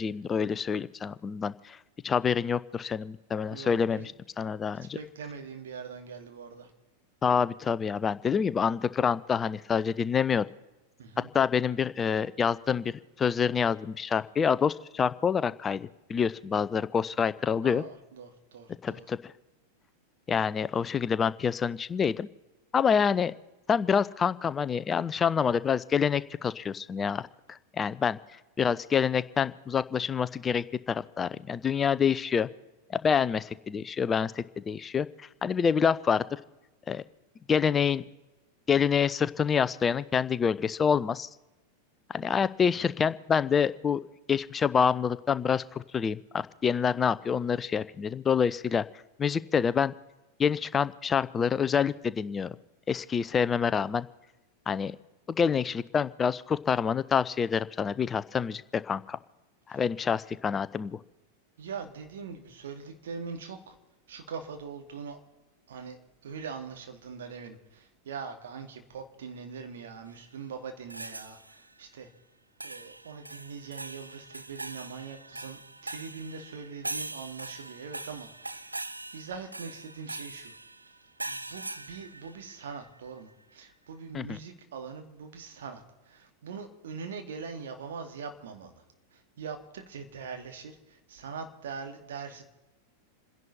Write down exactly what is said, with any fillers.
öyle söyleyeyim sana bundan. Hiç haberin yoktur senin muhtemelen. Yok. Söylememiştim sana daha Hiç önce. beklemediğim bir yerden geldi bu arada. Tabii tabii ya, ben dediğim gibi underground'da hani sadece dinlemiyordum. Hı hı. Hatta benim bir e, yazdığım bir sözlerini yazdığım bir şarkıyı Ados şarkı olarak kaydetti. Biliyorsun bazıları ghostwriter alıyor. Doğru, doğru, doğru. E, tabii tabii. Yani o şekilde ben piyasanın içindeydim. Ama yani sen biraz kankam hani yanlış anlamadı, biraz gelenekçi kaçıyorsun ya artık. Yani ben biraz gelenekten uzaklaşılması gerektiği taraftarıyım. Yani dünya değişiyor. Ya beğenmesek de değişiyor, beğensek de değişiyor. Hani bir de bir laf vardır. E, geleneğin geleneğe sırtını yaslayanın kendi gölgesi olmaz. Hani hayat değişirken ben de bu geçmişe bağımlılıktan biraz kurtulayım. Artık yeniler ne yapıyor onları şey yapayım dedim. Dolayısıyla müzikte de ben yeni çıkan şarkıları özellikle dinliyorum. Eskiyi sevmeme rağmen hani o gelenekçilikten biraz kurtarmanı tavsiye ederim sana. Bilhassa müzikte kankam. Ha, benim şahsi kanaatim bu. Ya dediğim gibi söylediklerimin çok şu kafada olduğunu hani öyle anlaşıldığından eminim. Ya kanki pop dinlenir mi ya? Müslüm Baba dinle ya. İşte e, onu dinleyeceğin Yıldız Tilbe dinle, manyak mısın? Tribinde söylediğim anlaşılıyor. Evet ama izah etmek istediğim şey şu. Bu bir bu bir sanat, doğru mu? Bu bir Hı hı. müzik alanı, bu bir sanat. Bunu önüne gelen yapamaz, yapmamalı. Yaptıkça değerleşir. Sanat değerli, değersiz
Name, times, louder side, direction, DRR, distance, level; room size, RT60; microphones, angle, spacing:
voice 1, 0.0-1.8 2.0-5.0 7.2-10.5 11.3-12.9 13.2-17.8 18.8-19.3 20.3-22.3 22.7-23.3 23.7-27.3 27.7-28.2 28.6-32.5 32.9-36.4 36.9-37.0 37.5-38.0 38.7-41.3 42.1-44.0 44.3-48.8 49.2-49.9 50.4-52.5 52.9-54.1 54.7-54.9 55.3-59.2 59.7-61.0 84.1-84.4, left 6 dB, 20° left, 16 dB, 0.6 m, -27 dB
voice 2, 3.5-4.2 4.7-6.7 11.0-11.3 17.6-19.1 59.7-59.8 61.6-63.8 64.1-65.2 65.7-72.1 72.6-78.7 79.1-80.5 81.2-88.7 89.1-92.4, right 5 dB, 60° right, 5 dB, 2.2 m, -42 dB
sound 1, 70.9-71.7 72.6-82.9, right 2 dB, 85° right, 0.6 m, -41 dB
28.5 x 11.0 x 4.2 m, 1.0 s
figure-of-eight pair, 90°, 0 cm